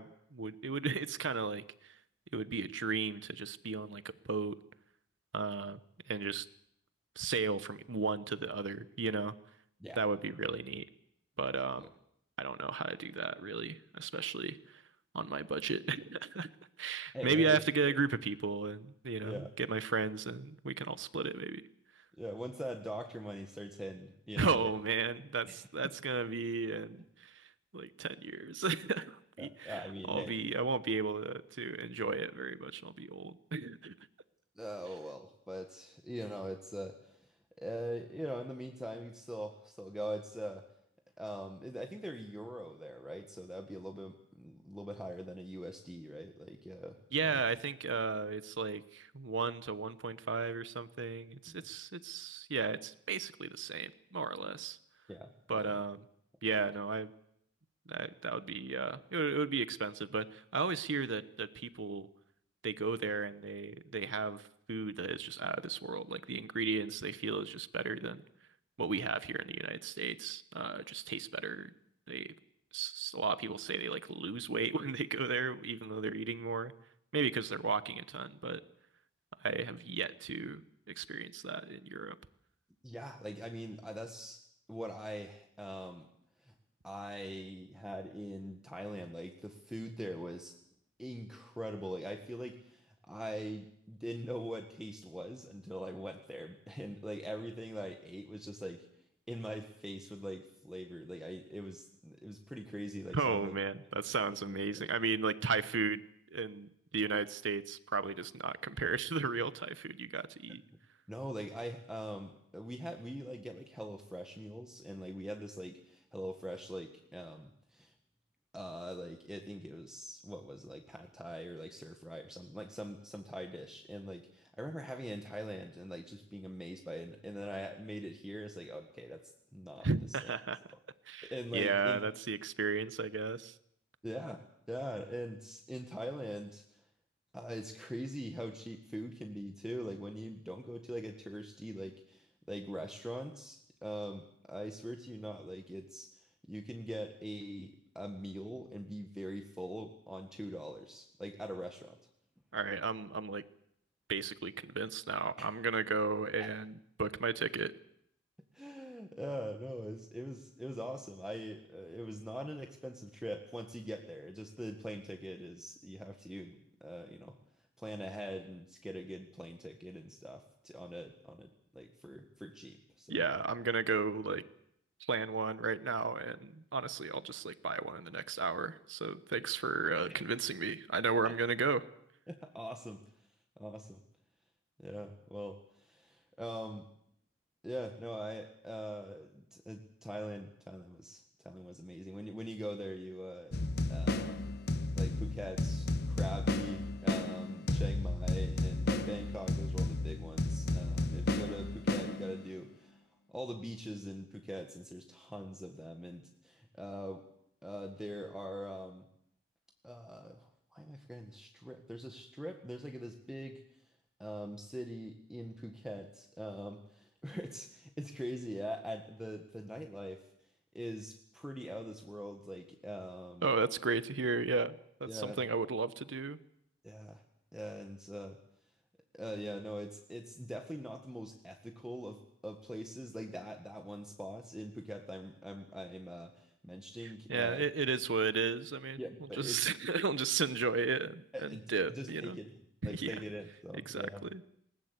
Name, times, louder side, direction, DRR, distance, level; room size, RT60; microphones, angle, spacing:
voice 1, 0.0-2.0 2.3-4.6 5.3-5.8 6.1-6.5 7.2-9.3 9.9-10.8 11.4-11.8 12.4-14.8 15.1-16.5 16.8-21.6 24.4-27.3 27.7-29.8 30.1-33.9 47.1-54.8 55.5-56.0 56.4-57.1 57.9-62.1 62.6-68.2 68.8-71.7 72.1-72.3 72.7-76.7 77.1-78.6 79.4-80.6 81.0-82.1 103.1-106.0 106.3-110.6 129.8-130.6 131.1-133.5 152.5-153.4 154.1-157.7 173.1-174.4 175.0-181.8 223.4-226.4 237.0-239.0 239.3-242.4 242.8-243.1 243.9-244.4, right 4 dB, 75° right, 15 dB, 1.0 m, -35 dB
voice 2, 17.1-17.6 19.2-19.5 22.2-24.7 25.5-25.6 29.4-30.3 34.6-37.2 37.6-40.6 41.2-47.4 51.5-51.6 55.1-55.6 82.8-84.4 84.7-86.1 86.4-86.5 86.8-90.5 91.0-98.9 99.3-103.6 104.5-104.6 111.1-117.9 118.5-130.3 131.2-132.0 134.0-136.6 137.3-146.1 146.5-152.0 155.4-155.5 156.4-156.5 158.5-167.4 167.8-173.2 181.2-181.3 182.3-183.0 183.6-184.0 184.8-186.9 187.6-193.6 193.9-194.5 195.0-203.0 203.3-207.2 207.6-209.1 209.8-213.6 214.2-220.2 220.7-223.5 225.1-225.4 226.8-227.2 227.5-228.4 229.1-237.6 239.0-239.6 241.3-241.6 241.9-242.5 242.8-244.2, equal, 5° right, 3 dB, 1.6 m, -43 dB
sound 1, 193.5-202.6, left 2 dB, 60° left, 1.1 m, -33 dB
20.0 x 19.0 x 8.3 m, 0.70 s
head